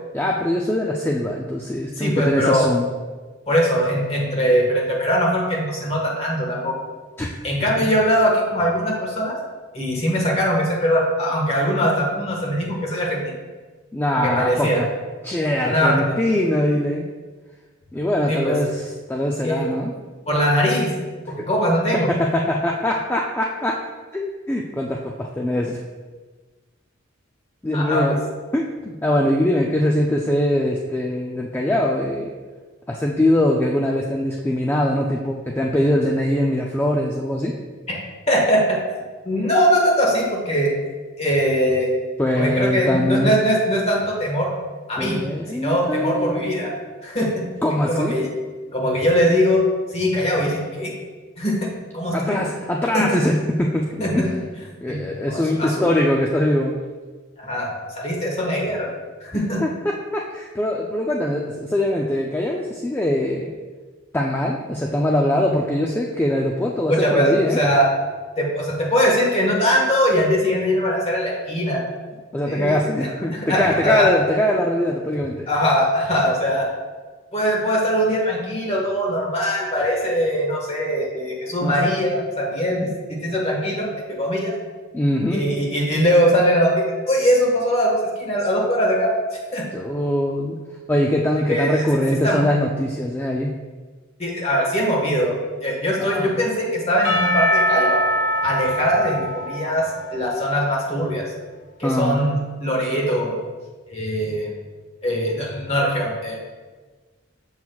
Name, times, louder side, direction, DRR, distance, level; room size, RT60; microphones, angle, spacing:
voice 1, 0.1-2.9 7.2-7.3 13.9-14.9 15.2-17.1 17.9-19.9 21.4-21.5 22.1-23.8 24.1-25.8 27.6-28.2 28.5-32.3 32.9-37.6 42.2-43.3 45.0-46.4 47.6-48.2 52.1-54.4 54.8-56.7 59.6-63.5 64.1-67.6 72.3-75.5 81.6-81.7 84.9-85.5 89.7-90.6 90.9-93.5 96.0-96.3 101.8-102.3, left 1 dB, 10° left, -1 dB, 0.3 m, -22 dB
voice 2, 2.0-2.7 3.5-6.7 7.4-9.3 9.7-13.2 14.1-14.8 15.6-16.2 18.3-18.6 19.4-19.6 20.3-20.9 21.3-22.1 27.7-28.2 37.9-38.0 38.3-38.8 39.2-40.7 41.2-41.9 42.4-44.5 44.9-45.2 45.5-46.7 47.0-47.4 47.9-48.3 48.7-49.6 49.9-50.9 51.4-51.7 51.9-52.5 52.9-53.2 54.0-54.2 54.9-55.0 55.3-55.9 57.4-57.7 57.9-58.9 59.2-59.6 66.9-67.8 68.4-71.8 72.5-72.7 73.3-74.1 75.5-76.7 77.3-82.9 83.2-84.5 85.3-89.1 89.5-89.6 91.5-91.9 92.2-92.4 94.2-95.4 95.6-98.0 98.4-99.8 100.1-101.2 101.8-103.4 103.9-104.5 105.0-106.3, equal, 30° left, -2 dB, 1.3 m, -21 dB
Percussion / Church bell, 97.0-101.0, equal, 65° left, 1.2 m, -23 dB
7.1 x 6.1 x 2.3 m, 1.4 s
head